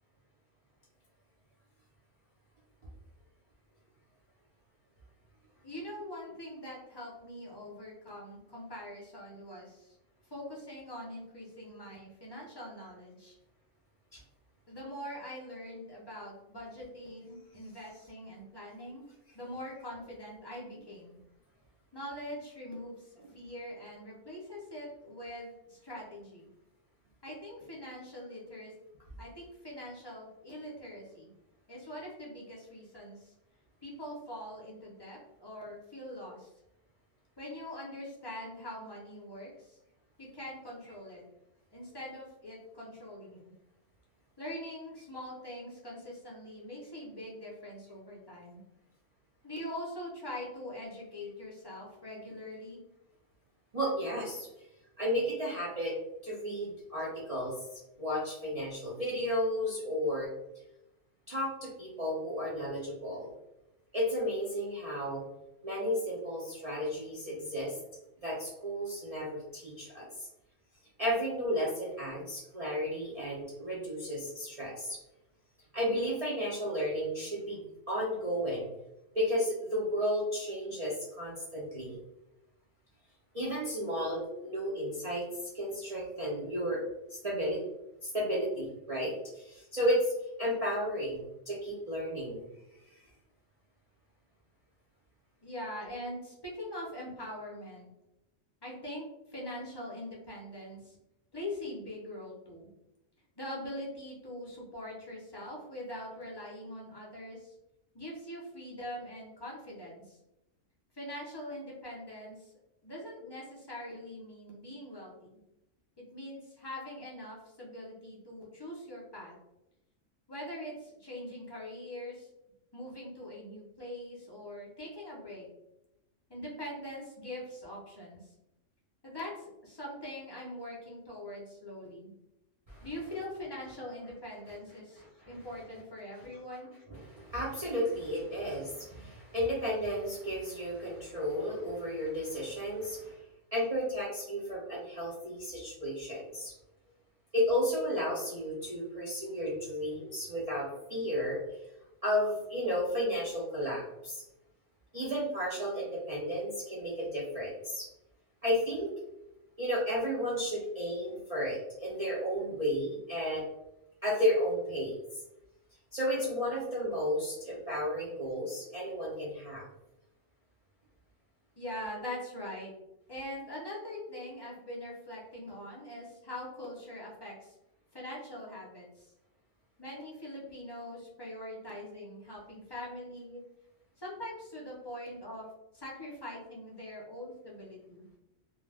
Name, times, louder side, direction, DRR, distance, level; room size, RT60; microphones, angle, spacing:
voice 1, 5.6-10.0 10.3-13.4 14.7-19.1 19.3-21.2 21.9-26.5 27.2-28.7 29.2-31.3 31.7-33.3 33.8-36.5 37.4-39.8 40.2-41.3 41.7-43.5 44.4-48.6 49.4-52.8 95.4-97.9 98.6-99.0 99.3-101.0 101.3-102.7 103.4-107.5 107.9-110.2 110.9-112.5 112.8-115.4 116.0-119.4 120.3-122.3 122.7-125.5 126.3-128.2 129.0-132.1 132.8-136.8 171.6-172.7 173.1-177.5 177.9-179.1 179.8-183.4 184.0-185.5 185.7-188.1, left 1 dB, 30° left, -4 dB, 0.4 m, -43 dB
voice 2, 53.7-54.5 55.0-56.0 56.2-57.6 58.0-60.3 61.3-63.3 63.9-65.2 65.6-67.8 68.2-70.3 71.0-75.0 75.7-78.7 79.1-82.0 83.3-85.3 85.5-86.8 87.1-87.6 88.0-90.1 90.4-92.4 92.9-93.0 132.7-132.9 135.0-135.3 136.9-143.2 143.5-146.5 147.3-151.4 152.0-154.2 154.9-157.9 158.4-158.9 159.6-163.4 164.0-165.0 165.9-169.7, equal, 55° right, -6 dB, 0.4 m, -33 dB
2.4 x 2.2 x 3.2 m, 0.91 s
omnidirectional pair, 1.3 m